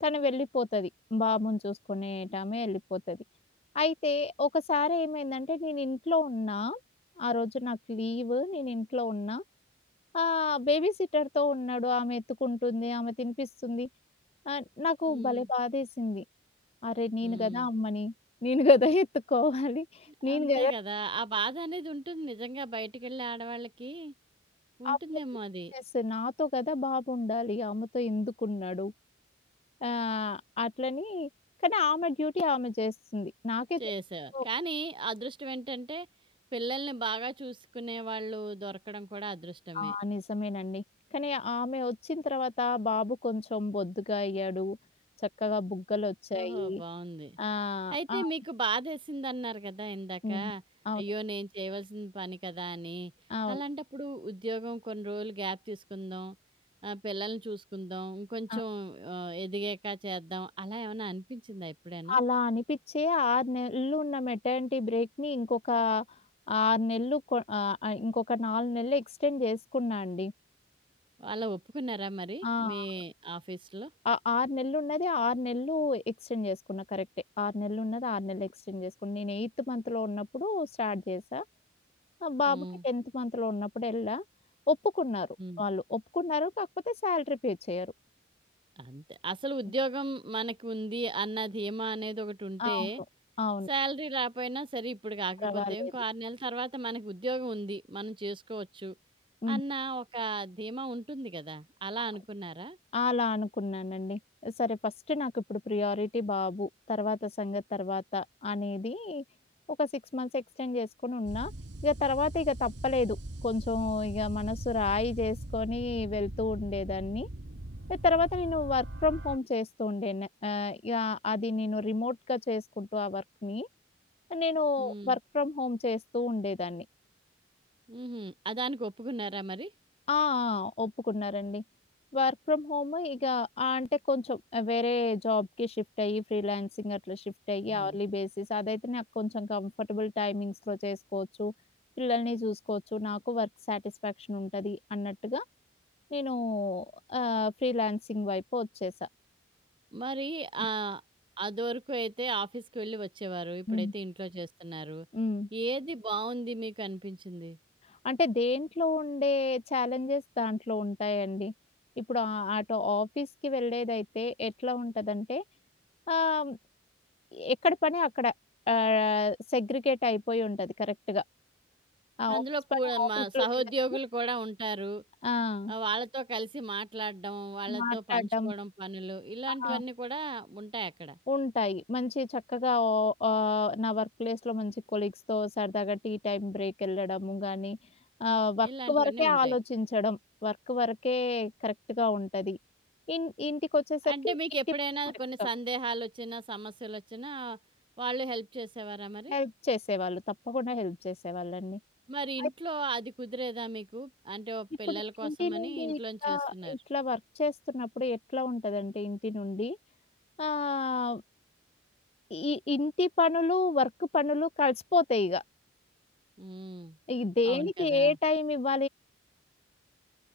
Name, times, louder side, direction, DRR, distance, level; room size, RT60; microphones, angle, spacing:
voice 1, 0.0-3.2 3.7-6.8 7.2-9.4 10.1-13.9 14.5-16.2 16.8-18.1 18.4-20.7 24.8-25.0 25.7-28.9 29.8-31.3 31.6-33.8 34.3-34.5 39.7-40.8 41.1-44.8 45.4-46.8 47.4-48.3 50.2-50.5 50.9-51.0 53.3-53.6 58.5-58.6 62.1-66.0 66.5-70.3 72.4-72.9 74.0-77.1 77.4-81.4 82.2-84.2 84.7-85.3 85.6-87.9 92.6-92.9 93.4-93.7 95.4-95.9 99.4-99.6 102.9-109.2 109.8-111.5 111.8-117.3 117.9-123.7 124.3-126.9 130.1-131.6 132.1-141.5 142.0-145.4 146.1-149.1 153.7-153.9 155.1-155.5 158.0-161.5 162.0-165.4 166.1-166.6 167.3-168.3 168.7-171.2 172.2-172.4 172.7-173.5 175.2-175.7 177.7-178.5 179.5-179.8 181.3-187.8 188.2-192.6 193.1-194.4 195.4-195.5 199.3-201.8 202.4-202.5 204.9-209.8 210.4-211.2 212.3-215.4 217.1-218.9, left 3 dB, 30° left, 0.5 m, -30 dB
voice 2, 15.1-15.5 17.2-17.7 20.2-24.1 24.8-25.7 33.8-36.1 36.5-40.0 46.3-47.4 47.9-50.6 51.0-53.1 53.5-56.4 56.8-62.2 71.2-73.9 82.5-82.8 85.4-85.6 88.8-93.0 93.7-98.9 99.5-102.8 124.8-125.2 127.9-129.7 137.7-138.0 149.9-151.0 151.4-155.1 155.5-157.6 172.3-175.0 175.7-181.2 188.6-189.5 194.1-197.6 198.0-199.3 202.1-206.8 216.4-217.0 217.5-218.2, right 2 dB, 25° right, 1.3 m, -35 dB
sound 1, 111.2-119.4, right 1 dB, 75° right, 1.8 m, -40 dB
open air
head